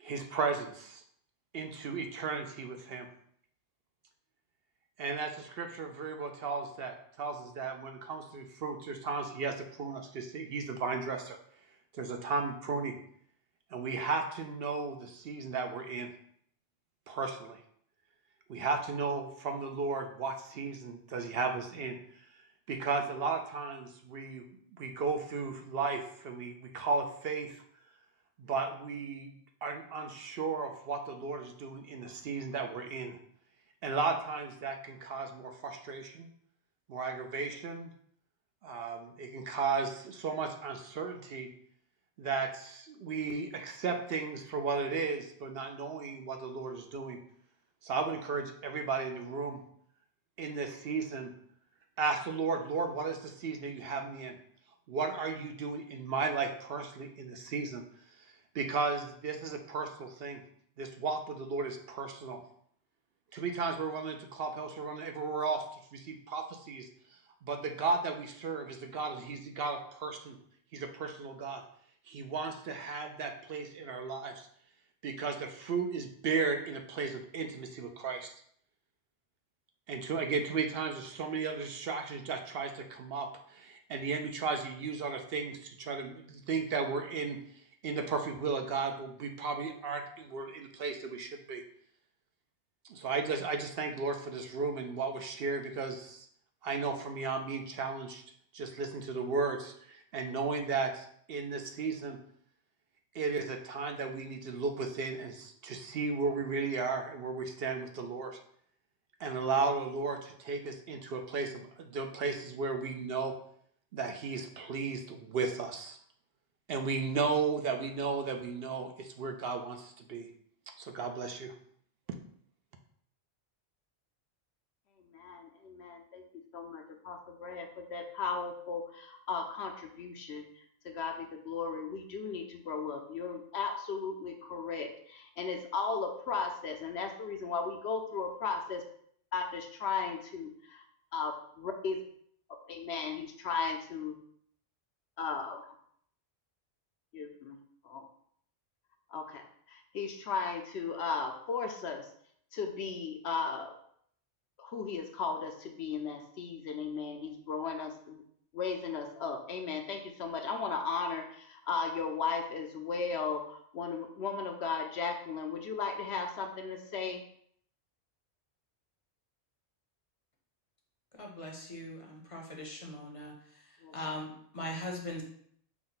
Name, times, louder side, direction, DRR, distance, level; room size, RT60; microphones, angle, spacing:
voice 1, 0.0-1.0 1.5-3.1 5.0-11.4 11.9-13.0 13.7-16.1 17.1-17.6 18.5-22.0 22.7-24.4 24.8-27.6 28.4-29.3 29.6-33.2 33.8-36.3 36.9-37.9 38.6-41.5 42.2-47.2 47.8-49.6 50.4-51.3 52.0-54.4 54.9-57.8 58.5-60.4 60.8-62.4 63.3-70.4 70.7-71.6 72.1-74.5 75.0-78.3 79.9-87.4 87.8-91.6 92.9-96.3 96.6-98.2 98.5-102.2 103.1-108.4 109.2-113.3 113.9-116.0 116.7-120.3 120.8-121.5, right 4 dB, 65° right, 5 dB, 0.7 m, -35 dB
voice 2, 125.1-130.4 130.8-138.8 139.3-140.8 141.1-141.3 141.6-141.9 142.7-144.2 145.2-145.6 147.1-147.6 147.8-148.0 149.1-152.1 152.5-153.8 154.6-158.2 158.5-167.2 173.8-174.1, left 5 dB, 70° left, 5 dB, 0.8 m, -36 dB
voice 3, 171.1-173.3 173.9-175.2, left 1 dB, 35° left, 1 dB, 0.6 m, -40 dB
5.8 x 2.1 x 3.9 m, 0.64 s
omnidirectional pair, 1.2 m